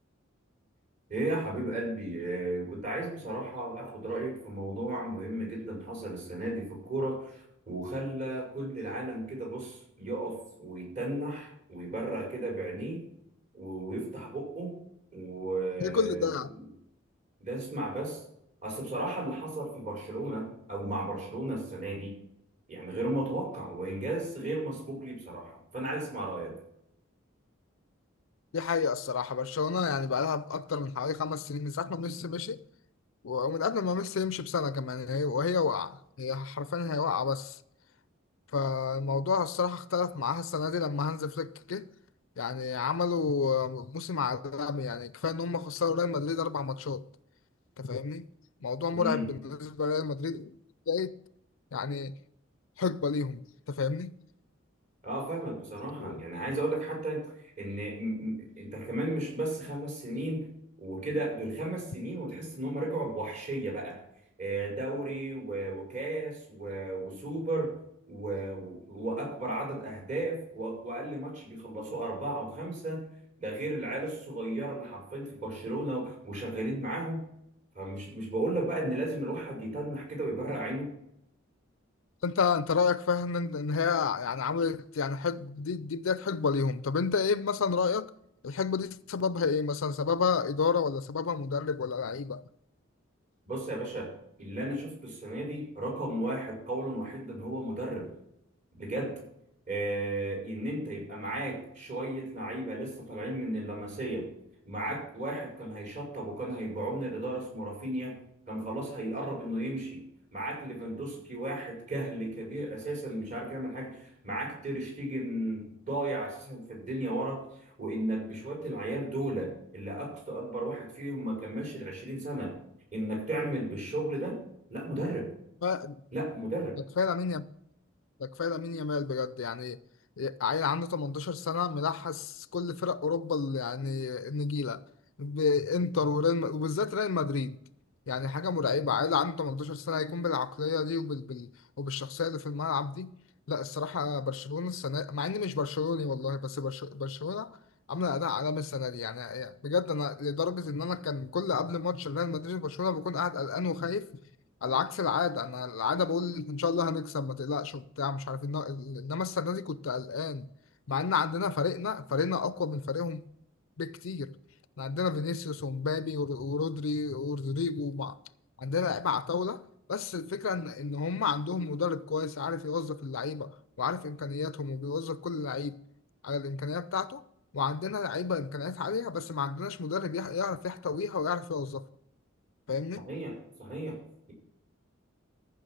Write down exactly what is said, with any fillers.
ايه يا حبيب قلبي، آه، كنت عايز بصراحة اخد رأيك في موضوع مهم جدا حصل السنة دي في الكورة، وخلى كل العالم كده بص يقف ويتنح ويبرق كده بعينيه ويفتح بقه ايه كل ده يا عم؟ وده. اسمع بس. اصل بصراحة اللي حصل في برشلونة او مع برشلونة السنة دي يعني غير متوقع وانجاز غير مسبوق لي بصراحة، فانا عايز اسمع رأيك. دي حقيقة الصراحة برشلونة يعني بقى لها أكتر من حوالي خمس سنين من ساعة ما ميسي مشي، ومن قبل ما ميسي يمشي بسنة كمان هي وهي واقعة، هي حرفيا هي واقعة بس. فالموضوع الصراحة اختلف معاها السنة دي لما هانز فليك جه. يعني عملوا موسم عالمي، يعني كفاية إن هم خسروا ريال مدريد أربع ماتشات. أنت فاهمني؟ موضوع مرعب امم بالنسبة لريال مدريد. بداية يعني حقبة ليهم. أنت فاهمني؟ اه فاهمك بصراحة، يعني عايز اقول لك حتى ان م- م- انت كمان مش بس خمس سنين وكده، دول خمس سنين وتحس ان هم رجعوا بوحشية بقى. آه، دوري و- وكاس و- وسوبر و- واكبر عدد اهداف و- واقل ماتش بيخلصوه اربعة وخمسة. ده غير العيال الصغيرة اللي حرفيا في برشلونة وشغالين معاهم. فمش مش بقول لك بقى ان لازم الواحد يتنح كده ويبرق عينه. انت انت رايك فيها ان ان هي يعني عملت يعني حقبه دي دي بدايه حقبه ليهم. طب انت ايه مثلا رايك؟ الحقبه دي سببها ايه؟ مثلا سببها اداره ولا سببها مدرب ولا لعيبه؟ بص يا باشا، اللي انا شفته السنه دي رقم واحد قولا واحدا هو مدرب. بجد. آه ان انت يبقى معاك شويه لعيبه لسه طالعين من اللمسيه، معاك واحد كان هيشطب وكان هيبيعوه من الاداره اسمه رافينيا، كان خلاص هيقرب انه يمشي. معاك ليفاندوسكي واحد كهل كبير اساسا مش عارف يعمل حاجه. معاك تير شتيجن ضايع اساسا في الدنيا ورا. وانك بشويه العيال دول اللي اقصى اكبر واحد فيهم ما كملش ال عشرين سنه، انك تعمل بالشغل ده. لا مدرب. ف- لا مدرب. ده كفايه لامين يامال. ده كفايه لامين يامال بجد يعني. عيل عنده تمنتاشر سنه ملحس كل فرق اوروبا اللي يعني النجيله، بانتر وريال م- وبالذات ريال مدريد. يعني حاجه مرعبه، عيل عنده تمنتاشر سنه يكون بالعقليه دي وبال... بال... وبالشخصيه اللي في الملعب دي. لا الصراحه برشلونه السنه، مع اني مش برشلوني والله، بس برش... برشلونه عامله اداء عالمي السنه دي يعني. بجد انا لدرجه ان انا كان كل قبل ماتش ريال مدريد وبرشلونه بكون قاعد قلقان وخايف. على عكس العادة، أنا العادة بقول إن شاء الله هنكسب ما تقلقش وبتاع مش عارف إن- إنما السنة دي كنت قلقان. مع إن عندنا فريقنا فريقنا أقوى من فريقهم بكتير. إحنا عندنا فينيسيوس ومبابي ور- ورودري ورودريجو مع... عندنا لعيبة عتاولة. بس الفكرة إن إن هم عندهم مدرب كويس عارف يوظف اللعيبة وعارف إمكانياتهم وبيوظف كل لعيب على الإمكانية بتاعته. وعندنا لعيبة إمكانيات عالية بس ما عندناش مدرب يع- يعرف يحتويها ويعرف يوظفها. فاهمني؟ صحيح صحيح.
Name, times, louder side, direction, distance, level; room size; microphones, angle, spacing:
voice 1, 1.1-13.0 13.5-14.8 15.1-16.3 17.4-18.2 18.6-22.2 22.7-26.6 48.9-49.3 55.0-57.2 57.6-60.5 60.8-64.0 64.4-67.8 68.1-73.1 73.4-77.3 77.8-80.9 93.5-94.1 94.4-98.1 98.7-99.2 99.7-104.3 104.6-108.2 108.5-110.0 110.3-122.6 122.9-124.4 124.7-125.3 126.1-126.8 183.1-184.0, right 1 dB, 40° right, 5.2 m, -34 dB
voice 2, 15.8-16.5 28.5-32.6 33.2-37.6 38.5-41.9 42.4-47.0 47.8-48.3 48.6-50.6 50.9-51.2 51.7-52.1 52.8-54.2 56.0-56.2 82.2-88.1 88.4-92.4 125.6-126.0 127.0-127.5 128.2-129.8 130.2-134.8 135.2-137.6 138.1-141.5 141.8-143.2 143.5-147.6 147.9-154.1 154.6-160.5 160.9-163.2 163.8-164.3 164.8-168.2 168.6-169.6 169.9-173.5 173.8-175.8 176.2-177.2 177.5-181.8 182.7-183.1, left 5 dB, 85° left, 0.5 m, -30 dB
14.0 x 6.1 x 6.5 m
head